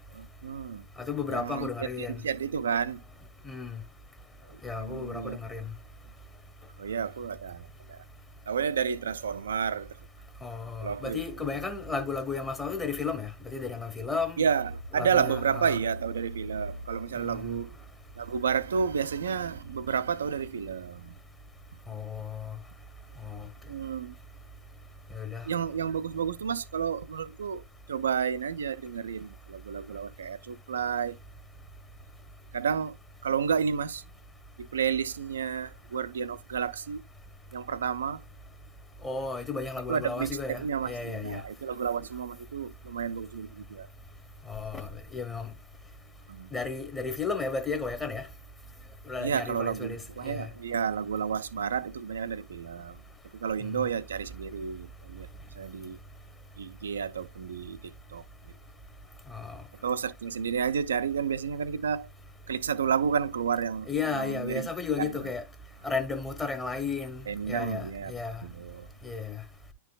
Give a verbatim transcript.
hmm. atau beberapa hmm, aku dengerin itu kan hmm. ya aku beberapa hmm. dengerin oh iya aku ada awalnya dari Transformer. Oh, berarti kebanyakan lagu-lagu yang Mas tahu itu dari film ya? Berarti dari nonton film? Iya, ada lah beberapa uh, iya tahu dari film. Kalau misalnya hmm. lagu lagu barat tuh biasanya beberapa tahu dari film. Oh, oh. Hmm. Ya udah. Yang yang bagus-bagus tuh Mas, kalau menurutku cobain aja dengerin lagu-lagu lawan kayak Air Supply. Kadang kalau enggak ini Mas di playlistnya Guardian of Galaxy yang pertama. Oh, itu banyak lagu-lagu lawas juga ya? Iya, iya, iya. Itu lagu lawas semua Mas, itu lumayan bagus juga. Oh, iya memang. Dari dari film ya berarti ya kebanyakan ya? Iya, kalau lagu, ya. Iya, lagu lawas barat itu kebanyakan dari film. Tapi kalau Indo hmm. ya cari sendiri. Misalnya di I G ataupun di TikTok. Oh. Atau searching sendiri aja cari kan biasanya kan kita klik satu lagu kan keluar yang Iya, iya, biasa aku juga gitu kayak random muter yang lain. Random, ya, ya, ya. ya. Iya. Yeah.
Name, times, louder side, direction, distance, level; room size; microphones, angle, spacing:
voice 1, 0.1-0.8 1.3-3.0 4.8-5.4 6.8-8.0 8.5-10.0 10.8-11.7 14.4-17.8 18.2-21.1 23.7-24.1 25.5-31.2 32.5-33.0 33.2-34.0 34.6-37.0 37.5-38.2 39.9-43.9 46.3-46.5 49.2-53.0 53.3-55.3 55.6-56.0 56.6-58.2 59.8-62.1 62.5-64.7 65.0-65.1 67.3-68.1 68.4-68.9, right 7 dB, 65° right, 0.5 m, -31 dB
voice 2, 1.0-2.2 3.5-3.8 4.6-5.7 10.4-14.4 14.9-15.8 17.2-17.6 21.9-22.5 23.2-23.5 25.1-25.4 39.0-41.4 44.5-45.5 46.5-48.3 49.1-50.5 53.6-53.8 59.3-59.6 63.9-65.4 65.8-68.4 69.0-69.4, left 4 dB, 15° left, 1.0 m, -34 dB
10.5 x 4.6 x 2.3 m
figure-of-eight pair, 90°, 0 cm